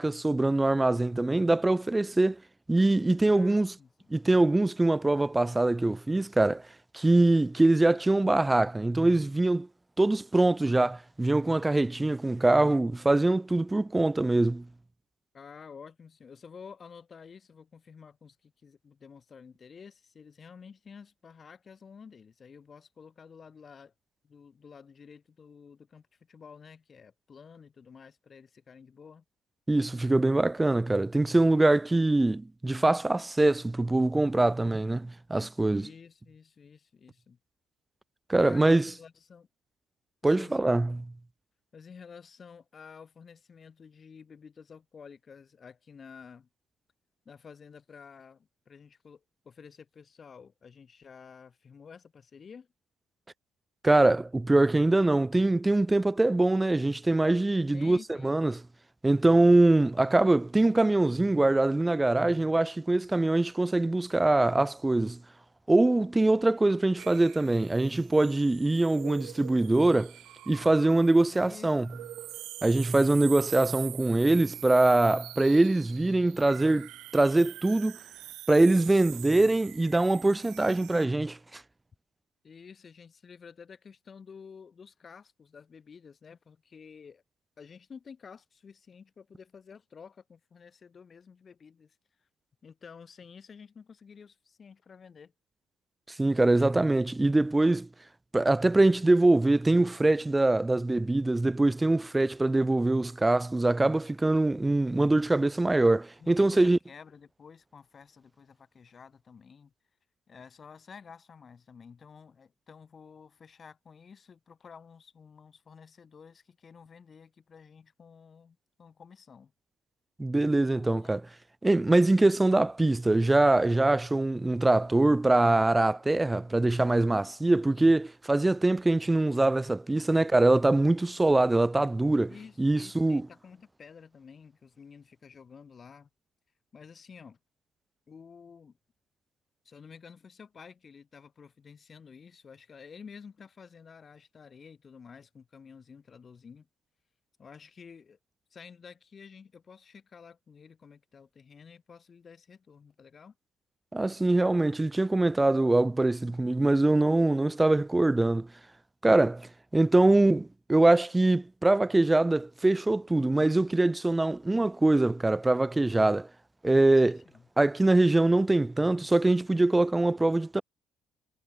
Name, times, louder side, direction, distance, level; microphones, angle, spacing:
voice 1, 0.0-2.4 2.7-3.7 4.1-6.6 6.9-9.7 10.0-14.6 29.7-35.9 38.3-38.9 40.2-41.0 53.8-58.0 58.2-58.6 59.0-65.2 65.7-70.1 70.5-71.9 72.6-77.9 78.5-81.6 96.2-97.9 98.3-106.8 120.2-121.2 121.6-132.3 132.6-133.3 153.9-158.5 159.0-166.3 166.6-167.2 167.6-170.6, right 2 dB, 10° right, 0.4 m, -23 dB
voice 2, 3.2-4.1 15.3-23.9 24.2-29.2 35.7-37.4 38.4-39.5 40.2-40.7 41.7-46.5 47.2-52.7 57.7-58.6 71.3-72.0 78.6-79.0 82.4-87.2 87.6-92.0 92.6-95.3 106.2-109.7 110.3-119.5 120.5-121.2 132.2-136.1 136.7-137.4 138.1-138.8 139.6-146.7 147.4-148.2 148.5-153.3 166.9-167.5, left 6 dB, 25° left, 4.5 m, -51 dB
sound 1, 67.0-81.1, right 15 dB, 70° right, 2.0 m, -44 dB
cardioid pair, 175°, 0 cm